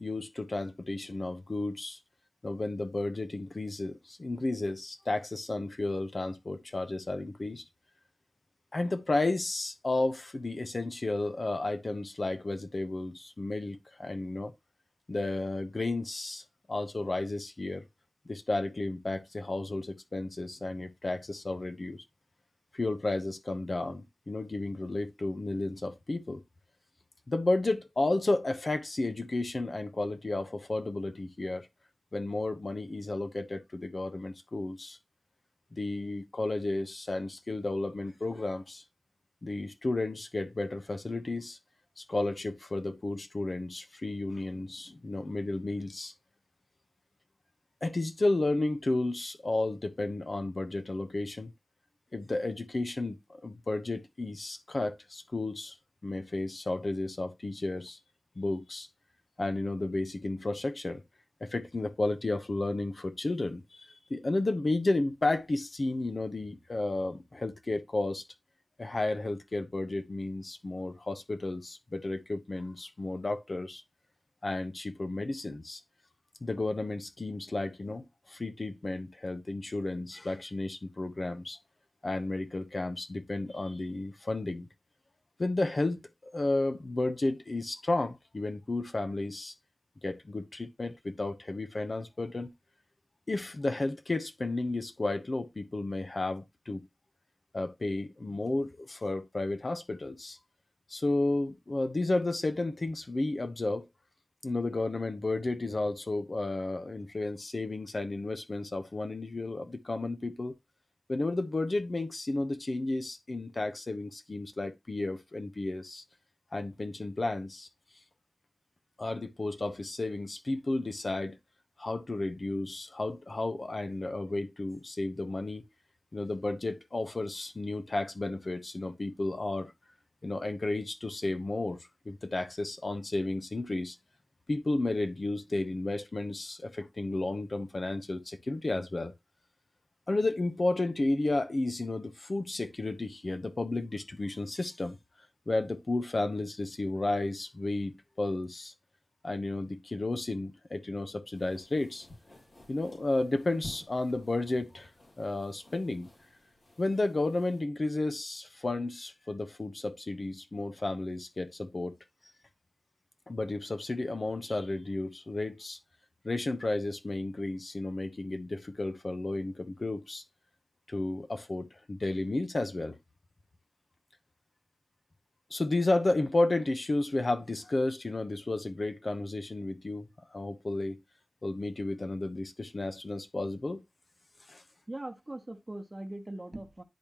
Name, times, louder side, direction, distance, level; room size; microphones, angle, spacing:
voice 1, 0.0-2.0 2.4-7.6 8.7-14.5 15.1-16.4 16.7-17.9 18.3-22.0 22.7-26.4 27.3-31.7 32.1-35.0 35.7-38.8 39.4-41.6 42.0-46.1 47.8-51.5 52.1-55.8 56.0-58.0 58.4-58.9 59.4-61.0 61.4-68.2 68.8-73.8 74.4-75.8 76.4-81.6 82.0-84.7 85.4-89.5 90.0-92.5 93.3-96.9 97.5-100.4 100.9-103.9 104.4-110.5 111.1-116.0 116.5-117.7 119.0-121.4 121.8-125.6 126.1-129.7 130.2-131.8 132.0-134.0 134.5-139.1 140.1-145.0 145.5-148.7 149.2-152.1 152.7-154.9 155.2-156.1 156.8-162.0 163.3-165.8 166.2-170.2 170.9-173.0 175.5-181.0 181.4-183.8 184.5-184.6, left 2 dB, 60° left, 0.8 m, -32 dB
sound 1, 151.3-157.6, left 1 dB, 85° left, 3.6 m, -53 dB
voice 2, 184.9-186.8, right 1 dB, 35° right, 1.1 m, -40 dB
10.5 x 3.5 x 3.0 m
wide cardioid pair, 55°, 0 cm